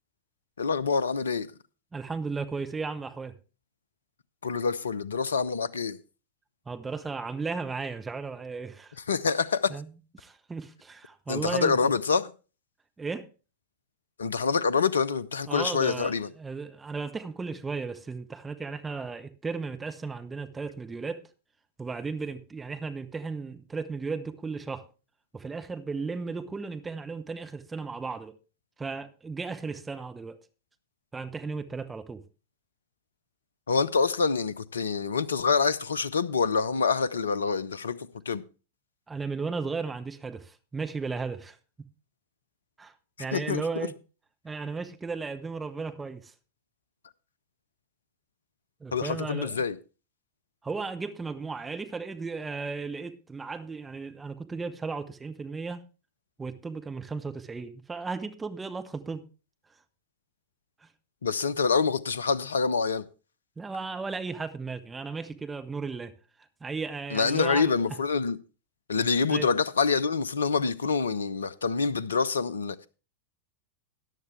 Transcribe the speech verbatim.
ايه الاخبار؟ عامل ايه؟ الحمد لله كويس. ايه يا عم احوال؟ كله زي الفل. الدراسه عامله معاك ايه؟ اه الدراسة عاملاها معايا مش عاملة معايا ايه. امتحاناتك والله. قربت صح؟ ايه. امتحاناتك قربت ولا انت بتمتحن كل اه شويه ده. تقريبا؟ انا بمتحن كل شوية بس امتحانات، يعني احنا الترم متقسم عندنا بثلاث مديولات. وبعدين بنمت... يعني احنا بنمتحن ثلاث مديولات دي كل شهر. وفي الاخر بنلم ده كله نمتحن عليهم تاني اخر السنة مع بعض بقى. فجاء اخر السنة اهو دلوقتي. فهمتحن يوم الثلاث على طول. هو انت اصلا يعني كنت يعني وانت صغير عايز تخش طب ولا هم اهلك اللي بلغوا اللي دخلوك تدخل طب؟ انا من وانا صغير ما عنديش هدف، ماشي بلا هدف. يعني اللي هو ايه، انا ماشي كده اللي يقدمه ربنا كويس. طب دخلت طب فاهم. ازاي؟ هو جبت مجموع عالي فلقيت آه لقيت معدي، يعني انا كنت جايب سبعة وتسعين في المية. والطب كان من خمسة وتسعين، فهجيب طب يلا ادخل طب. بس انت من الاول ما كنتش محدد حاجه معينه. لا ولا اي حاجه في دماغي، انا ماشي كده بنور الله. اي آه، مع يعني ان لو غريبه، قاعد. المفروض ال- اللي بيجيبوا إيه؟ درجات عاليه دول المفروض ان هم بيكونوا يعني مهتمين بالدراسه من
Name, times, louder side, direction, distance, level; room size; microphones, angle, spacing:
voice 1, 0.6-1.5 4.4-6.0 9.1-9.7 11.3-12.3 14.2-16.3 33.7-38.0 38.3-38.4 43.3-43.9 48.9-49.8 61.2-63.1 67.1-68.4 68.9-72.9, left 5 dB, 70° left, 0.6 m, -26 dB
voice 2, 1.9-3.4 6.7-9.0 9.7-9.9 10.1-11.9 13.0-13.3 15.5-21.2 21.8-24.9 25.3-28.3 28.8-30.4 31.1-32.2 39.1-41.9 42.8-42.9 43.2-43.9 44.4-46.3 48.8-49.7 50.6-55.8 56.4-59.2 60.8-60.9 63.6-66.1 66.6-67.7 69.3-69.5, right 4 dB, 15° right, 0.9 m, -35 dB
14.0 x 9.9 x 3.3 m
figure-of-eight pair, 90°, 0 cm